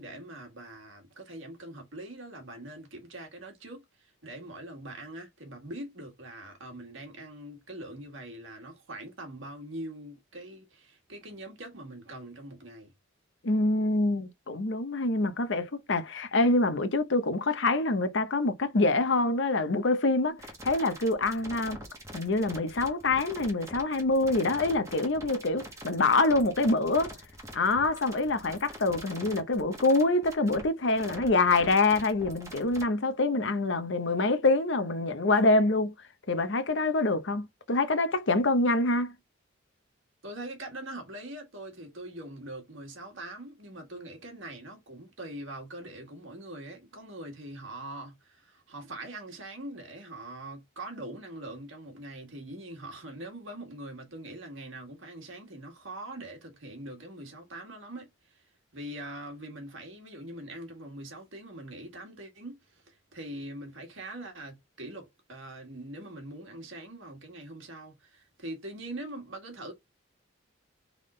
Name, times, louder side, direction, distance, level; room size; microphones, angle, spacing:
voice 1, 0.0-12.9 40.2-58.4 58.7-69.7, right 1 dB, 65° right, 1.7 m, -43 dB
voice 2, 13.4-21.8 22.1-27.1 27.5-35.9 36.3-39.1, left 2 dB, 60° left, 0.7 m, -26 dB
sound 1, 20.4-32.8, right 1 dB, 15° right, 1.2 m, -44 dB
3.7 x 3.6 x 3.7 m
head